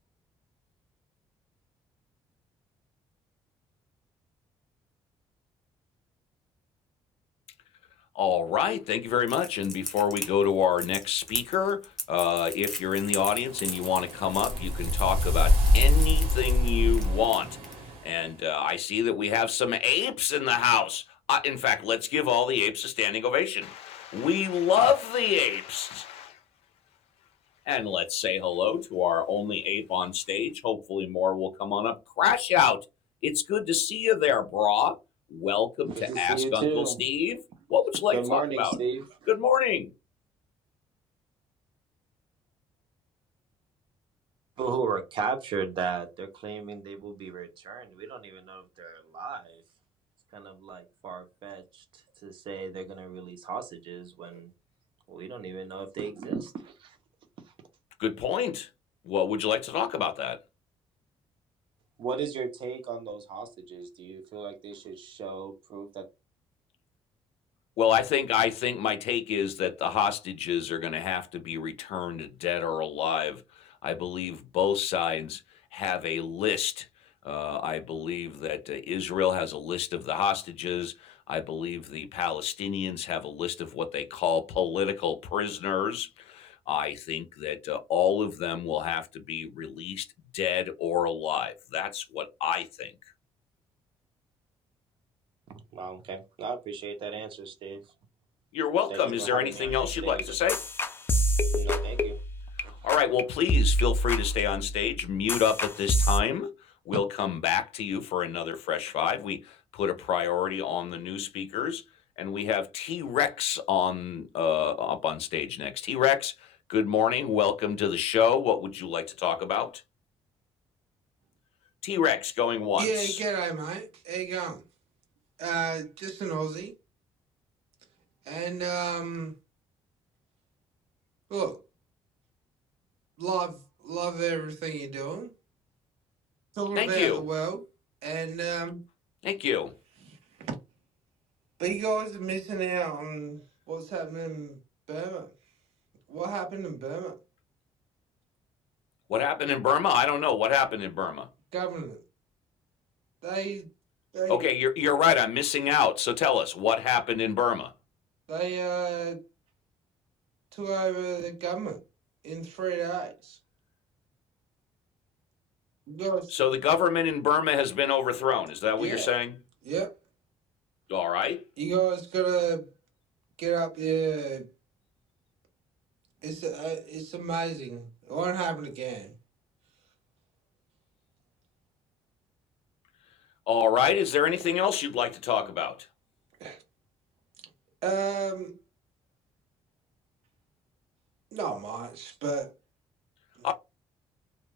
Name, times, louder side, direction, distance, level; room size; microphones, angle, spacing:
voice 1, 8.2-11.8 12.1-17.6 18.0-26.4 27.7-32.8 33.2-35.0 35.3-37.4 37.7-38.8 39.3-39.9 58.0-58.7 59.1-60.4 67.8-73.4 73.8-75.4 75.7-76.9 77.2-90.1 90.3-92.9 98.5-100.6 102.8-106.5 106.9-111.8 112.2-116.3 116.7-119.8 121.8-123.2 136.7-137.2 139.2-139.7 149.1-151.3 154.3-157.7 166.3-169.4 170.9-171.4 183.5-185.8 193.4-193.5, left 9 dB, 85° left, 0.5 m, -27 dB
Crackle, 9.3-17.7, left 1 dB, 5° left, 0.7 m, -36 dB
sound 1, 13.0-18.3, left 1 dB, 75° right, 1.1 m, -25 dB
voice 2, 35.9-37.1 38.1-39.3 44.6-49.6 50.3-54.5 55.1-57.0 62.0-66.1 95.7-97.8 98.9-100.4 101.5-102.2 102.6-102.7 106.9-107.0, right 5 dB, 60° right, 0.6 m, -35 dB
sound 2, 99.7-102.6 102.9-103.2 103.5-106.2, equal, 20° left, 0.3 m, -27 dB
voice 3, 122.8-124.6 125.4-126.7 128.3-129.3 131.3-131.6 133.2-135.3 136.5-137.6 138.0-138.8 140.4-140.6 141.6-143.4 143.7-144.6 144.9-145.3 146.1-147.1 151.5-152.0 153.2-153.7 154.1-154.4 158.3-159.2 160.5-161.8 162.2-163.4 165.9-166.3 168.8-169.1 169.7-169.9 171.6-172.7 173.4-174.5 176.2-179.1 186.4-186.6 187.8-188.6 191.3-192.5 193.4-193.5, right 6 dB, 90° right, 0.8 m, -31 dB
2.3 x 2.1 x 3.1 m
cardioid pair, 150°, 10 cm